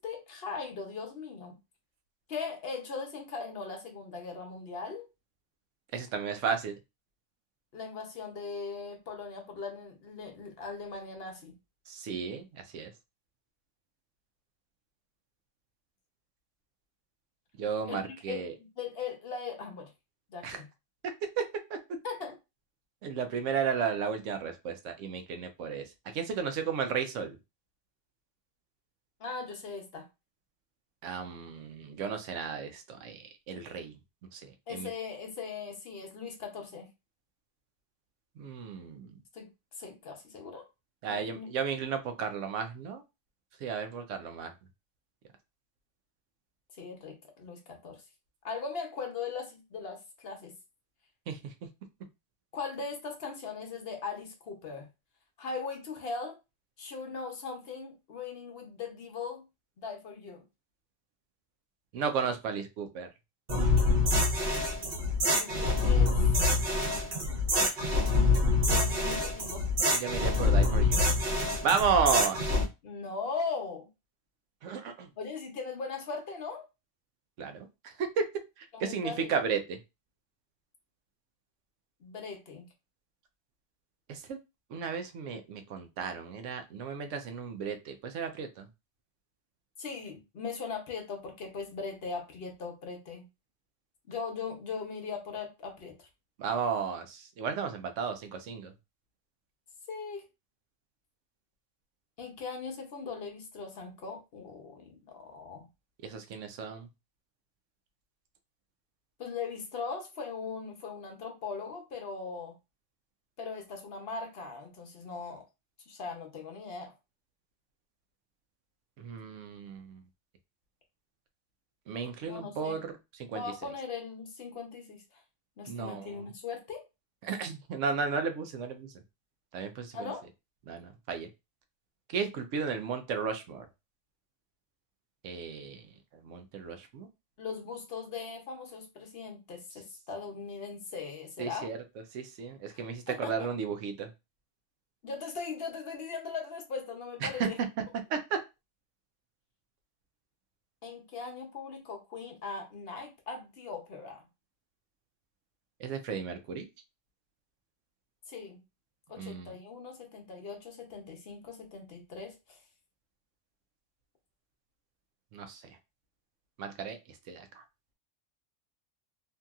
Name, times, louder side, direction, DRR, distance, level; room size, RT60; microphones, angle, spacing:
voice 1, 0.0-1.5 2.3-5.1 7.7-11.5 17.9-19.9 20.3-20.7 22.0-22.4 29.2-30.1 34.7-36.9 39.3-39.5 39.8-40.7 41.1-41.5 46.8-48.0 48.4-50.5 52.5-54.9 55.4-56.4 56.8-59.4 59.8-60.4 65.3-66.1 68.7-69.7 72.8-73.9 75.2-76.7 78.7-79.6 82.0-82.7 85.3-85.4 89.8-93.2 94.1-96.1 99.9-100.3 102.2-105.7 109.2-112.5 113.4-115.4 115.9-116.9 122.2-122.8 123.3-125.2 125.6-126.8 129.9-130.3 137.4-141.7 142.7-142.8 143.1-143.5 145.0-147.6 150.8-154.2 158.3-158.6 159.1-162.6, left 5 dB, 60° left, 3 dB, 0.8 m, -39 dB
voice 2, 5.9-6.7 11.9-12.9 17.6-18.5 20.4-20.6 23.0-25.8 26.1-27.4 31.0-33.9 34.3-34.9 38.4-39.1 41.0-43.0 43.6-44.5 51.3-51.4 61.9-63.1 69.9-71.0 71.6-72.5 74.6-75.1 77.4-77.7 78.0-78.2 78.8-79.8 84.1-84.4 84.7-88.7 96.4-98.7 106.0-106.9 119.0-120.0 121.9-122.9 123.3-123.4 125.7-126.1 127.2-128.9 129.5-129.9 130.7-131.3 132.1-133.6 135.2-135.8 136.2-137.1 141.4-141.8 142.1-144.1 147.2-147.5 148.1-148.2 155.8-156.6 159.2-159.5 165.3-165.6 166.6-167.0 167.3-167.5, right 6 dB, 80° right, 7 dB, 0.9 m, -33 dB
sound 1, 63.5-72.6, left 2 dB, 50° right, 1.2 m, -26 dB
2.7 x 2.7 x 2.3 m, 0.25 s
omnidirectional pair, 1.3 m